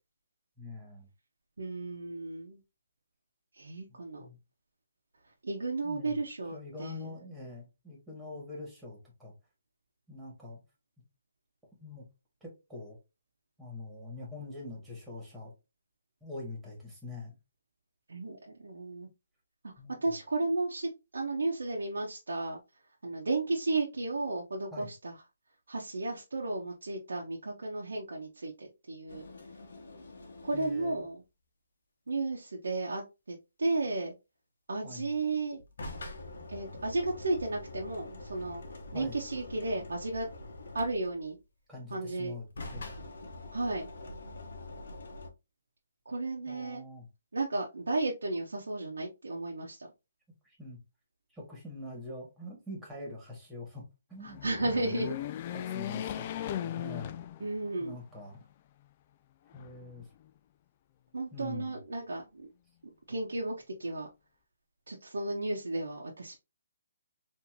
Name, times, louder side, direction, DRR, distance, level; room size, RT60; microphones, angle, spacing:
voice 1, 0.6-1.1 3.9-4.4 5.8-6.3 6.5-9.3 10.1-10.6 11.8-12.0 12.4-13.0 13.6-15.5 16.2-17.3 19.8-20.1 24.7-24.9 30.5-31.0 34.8-35.1 35.8-35.9 38.9-39.2 41.7-43.0 46.5-47.1 50.4-50.8 51.3-53.8 54.1-54.7 55.5-57.2 57.8-58.4 59.5-60.1 61.3-61.8, left 2 dB, 5° right, -2 dB, 1.8 m, -44 dB
voice 2, 1.6-2.6 3.6-4.2 5.4-7.1 18.1-19.1 20.0-22.6 23.0-25.2 25.7-29.2 30.4-31.2 32.1-34.1 34.7-35.6 36.5-38.6 38.9-40.3 40.7-41.4 41.9-42.3 43.5-43.9 46.1-46.8 47.3-49.9 54.2-55.1 57.4-58.0 61.1-62.5 63.1-64.1 64.9-66.4, right 2 dB, 85° right, -2 dB, 1.0 m, -33 dB
sound 1, 29.1-31.0 35.5-41.3 42.4-45.3, left 2 dB, 70° left, 1.0 m, -45 dB
sound 2, 54.3-57.9 58.3-58.4 59.5-60.3, left 11 dB, 35° left, 0.3 m, -38 dB
4.3 x 2.8 x 2.7 m, 0.25 s
hypercardioid pair, 155°, 0 cm